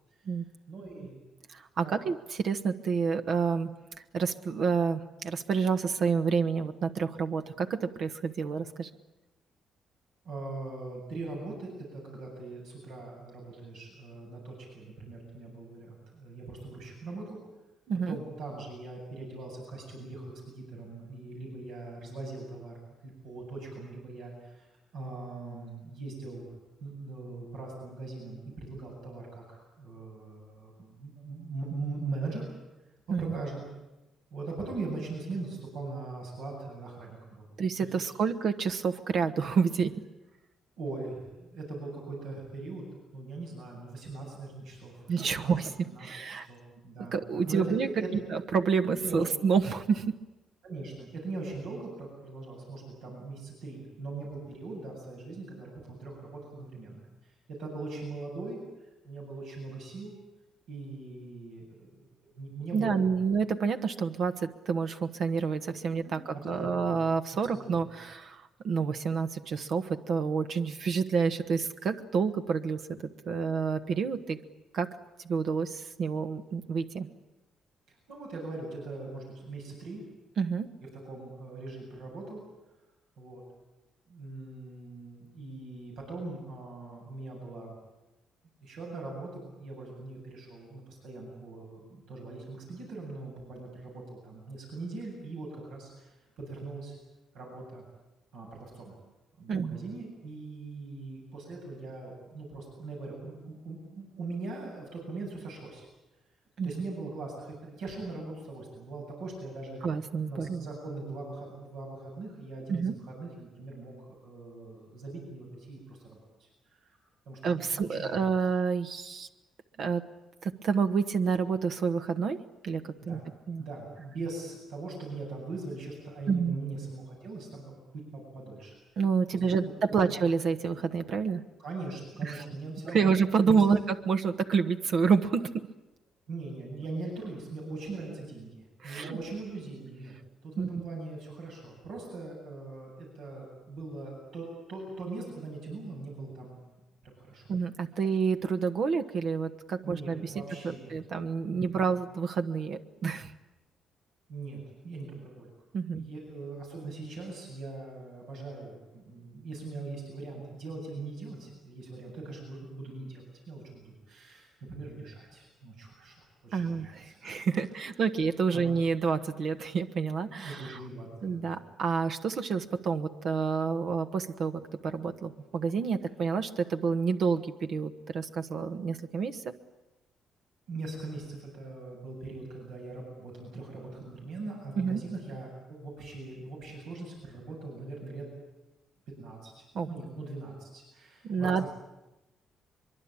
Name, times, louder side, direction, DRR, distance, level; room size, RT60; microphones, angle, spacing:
voice 1, 0.7-1.2 1.8-1.9 10.2-17.4 18.1-26.5 26.8-32.5 33.2-33.7 34.3-37.4 37.8-38.0 40.8-45.5 45.9-48.1 48.9-49.2 50.6-60.1 60.7-63.1 65.8-67.0 67.5-67.9 77.9-80.0 80.8-82.4 83.2-83.4 84.1-87.8 88.6-97.0 97.3-97.8 98.3-98.9 99.4-105.9 106.6-109.8 110.3-117.0 117.2-118.3 123.0-123.2 123.6-128.7 129.3-129.7 130.0-130.1 131.6-133.1 133.4-133.8 136.3-140.1 140.4-146.6 147.0-147.4 149.8-150.9 151.5-151.8 154.3-155.5 155.9-167.2 168.5-168.7 170.3-171.7 180.7-188.3 189.1-191.7, right 3 dB, 85° right, -1 dB, 8.0 m, -41 dB
voice 2, 1.5-3.7 4.1-8.9 17.9-18.2 33.1-33.4 37.6-39.9 45.1-45.7 46.0-46.5 47.0-47.9 48.3-50.1 62.7-73.0 73.3-74.4 74.7-74.9 75.2-77.1 80.4-80.7 99.5-99.8 106.6-106.7 109.8-110.6 112.7-112.9 117.4-119.3 119.8-120.0 120.4-122.4 122.6-123.2 123.5-123.6 126.3-126.6 129.0-129.6 129.9-131.4 132.2-132.4 132.9-133.8 134.1-135.5 138.8-139.2 140.6-140.7 147.5-150.3 150.6-153.3 155.7-156.1 166.5-170.8 171.2-179.5 184.8-185.0 189.7-190.0 191.2-191.6, right 5 dB, 65° right, 7 dB, 1.3 m, -29 dB
23.5 x 23.0 x 8.8 m, 1.0 s
cardioid pair, 90°, 0 cm